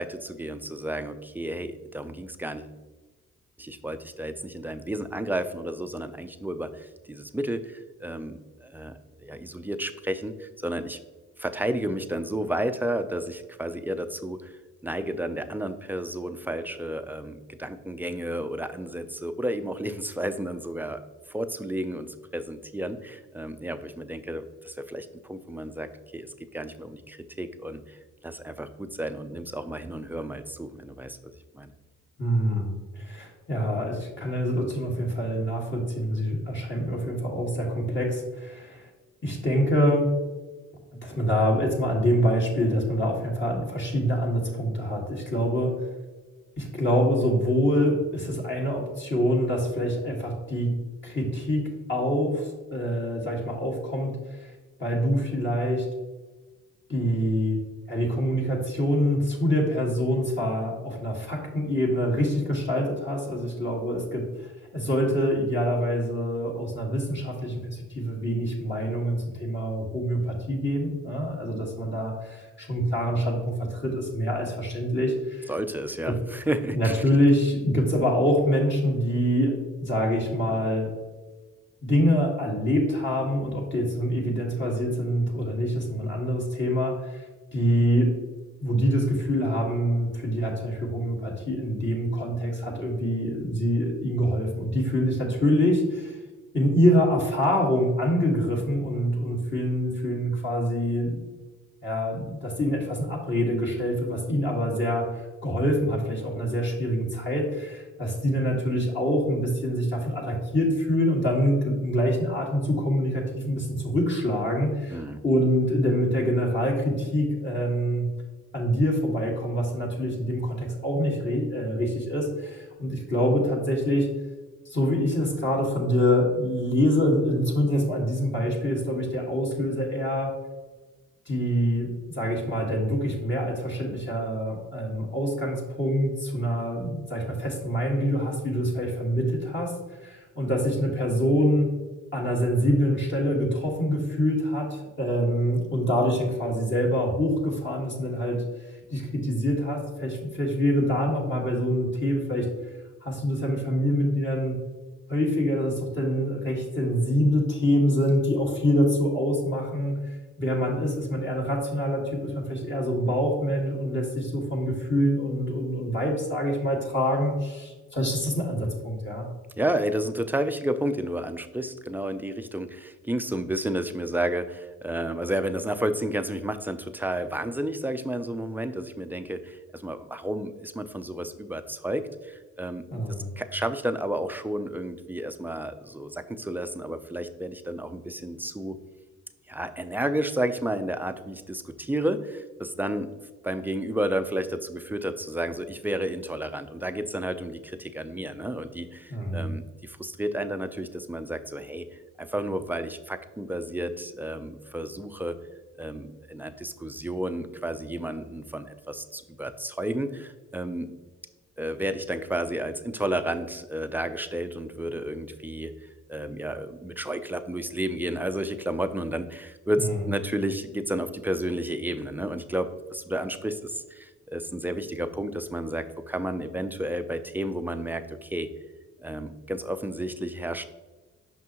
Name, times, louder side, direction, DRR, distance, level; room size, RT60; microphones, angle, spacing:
voice 1, 0.0-2.7 3.6-11.0 11.4-14.5 14.8-21.0 21.3-28.0 28.2-31.7 75.5-77.0 114.9-115.2 169.6-182.8 183.4-188.8 189.5-193.1 193.4-205.4 205.8-210.9 211.6-215.7 216.1-228.5 229.0-230.7, right 1 dB, 5° right, 10 dB, 0.5 m, -31 dB
voice 2, 32.2-32.7 32.9-38.9 39.2-40.1 41.0-45.7 46.6-50.7 51.0-51.6 51.9-54.5 54.8-55.9 56.9-57.6 57.9-64.5 64.7-75.5 76.1-76.2 76.7-79.5 79.8-80.8 81.8-87.2 87.5-88.1 88.6-96.2 96.5-101.3 101.8-105.1 105.4-118.1 118.5-124.1 124.7-130.3 131.3-139.7 140.0-141.7 142.1-148.4 148.9-152.5 153.0-154.6 155.1-159.9 160.4-169.3 182.9-183.3 199.1-199.5 219.8-220.0, equal, 40° left, -2 dB, 1.8 m, -25 dB
6.0 x 5.3 x 3.0 m, 1.2 s
cardioid pair, 55°, 30 cm